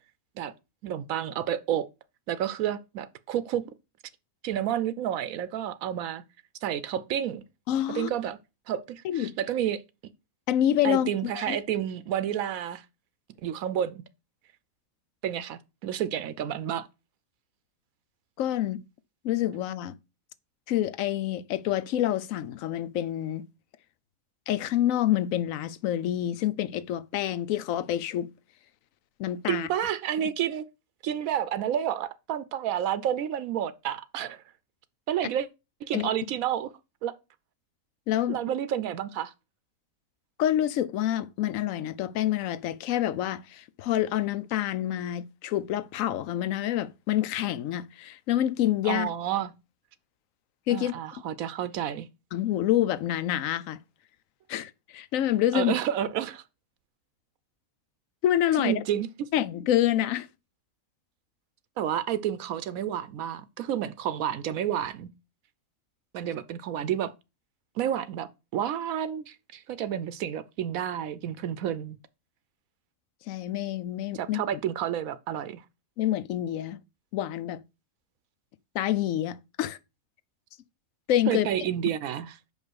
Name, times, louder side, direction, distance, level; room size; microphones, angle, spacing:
voice 1, 0.8-1.9 2.3-3.7 4.4-6.2 6.6-7.4 7.9-8.4 8.7-9.8 10.8-12.8 13.4-14.0 15.2-16.9 29.5-30.6 31.0-34.4 35.1-35.5 35.8-36.7 37.0-37.2 38.3-39.3 48.8-49.5 50.7-52.1 55.5-56.4 58.6-59.1 61.8-65.1 66.1-67.1 67.8-72.0 74.1-75.6 81.3-82.3, right 10 dB, 85° right, 1.0 m, -30 dB
voice 2, 7.7-8.1 9.0-9.3 10.5-11.1 11.3-11.6 18.4-18.8 19.2-19.9 20.7-23.5 24.5-28.3 29.2-29.7 35.9-36.1 38.1-38.4 40.4-49.1 50.7-50.9 52.3-53.8 54.5-55.8 58.2-58.8 59.3-60.3 73.3-74.6 76.0-76.8 77.1-77.6 78.7-79.8 81.1-81.5, left 12 dB, 75° left, 1.0 m, -27 dB
5.4 x 5.4 x 6.2 m
omnidirectional pair, 1.4 m